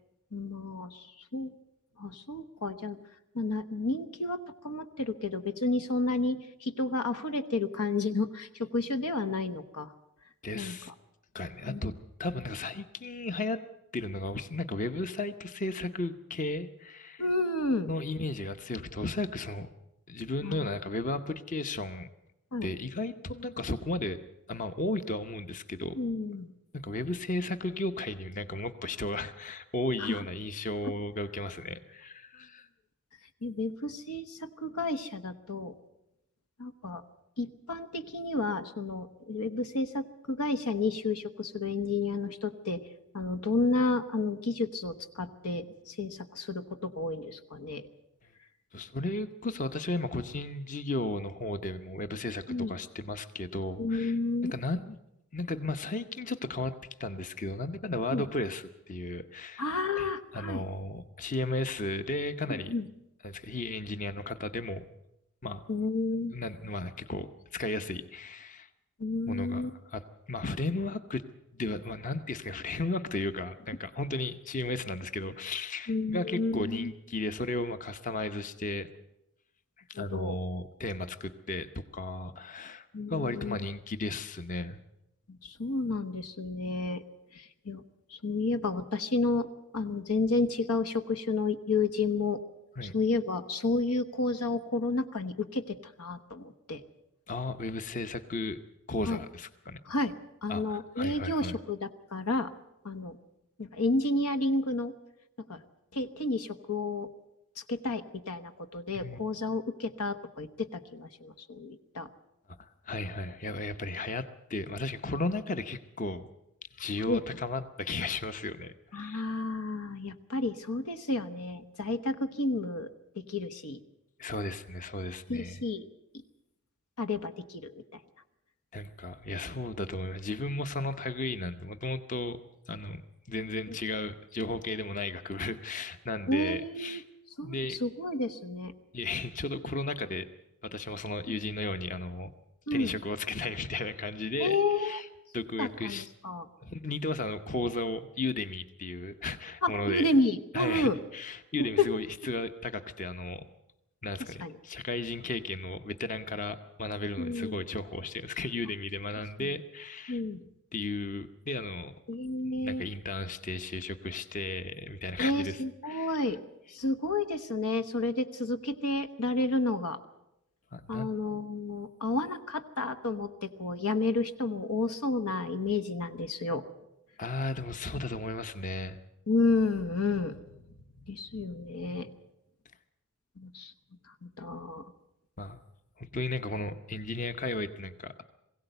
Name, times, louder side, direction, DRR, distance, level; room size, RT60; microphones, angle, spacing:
voice 1, 0.3-1.0 1.3-1.5 2.0-3.0 3.3-4.4 4.6-9.9 10.5-10.7 11.6-11.8 17.2-17.9 20.4-20.7 22.5-22.7 25.9-26.5 30.0-30.2 33.4-35.7 36.6-37.0 37.4-42.8 43.1-47.9 52.5-52.7 53.8-54.5 58.1-58.2 59.6-60.6 62.5-62.9 65.7-66.3 69.0-69.7 75.9-76.9 80.0-80.4 82.9-83.6 85.4-87.0 87.3-87.8 88.1-89.5 89.7-92.4 92.8-96.8 99.1-99.2 99.9-100.1 100.4-102.5 102.8-103.2 103.6-104.9 105.5-105.6 105.9-107.1 107.7-112.1 117.1-117.2 118.9-122.9 123.3-123.8 125.3-125.8 127.0-127.8 136.3-137.0 137.4-138.7 141.3-141.4 142.7-142.9 144.4-145.0 145.6-146.4 149.6-151.0 151.8-151.9 154.4-154.5 157.2-157.5 159.4-159.5 160.1-160.4 162.1-162.8 165.2-166.4 166.7-170.0 170.9-176.6 179.3-180.4 181.1-182.1 183.4-183.7 184.2-184.9, left 3 dB, 90° left, 10 dB, 1.2 m, -31 dB
voice 2, 10.4-10.9 11.3-11.9 12.2-13.6 13.9-17.2 17.8-19.7 20.1-22.1 22.6-24.2 24.5-25.9 26.7-32.7 48.7-54.1 54.5-55.0 55.3-56.7 57.0-59.7 60.0-62.7 63.2-64.8 65.4-65.6 66.3-68.7 69.3-71.2 71.5-78.9 79.9-81.7 81.9-84.8 92.8-92.9 97.3-98.6 98.9-99.8 100.5-101.6 108.9-109.2 112.6-116.3 116.8-119.2 124.2-125.6 128.7-132.4 132.7-133.0 133.3-137.0 137.4-137.8 138.9-140.3 140.6-142.3 142.7-145.1 145.3-146.1 146.6-150.1 150.5-153.5 154.0-160.2 160.7-161.9 162.4-166.3 170.7-171.4 177.2-179.0 185.4-185.6 186.0-188.2, left 2 dB, 35° left, 11 dB, 0.8 m, -35 dB
21.5 x 16.5 x 8.0 m, 0.87 s
head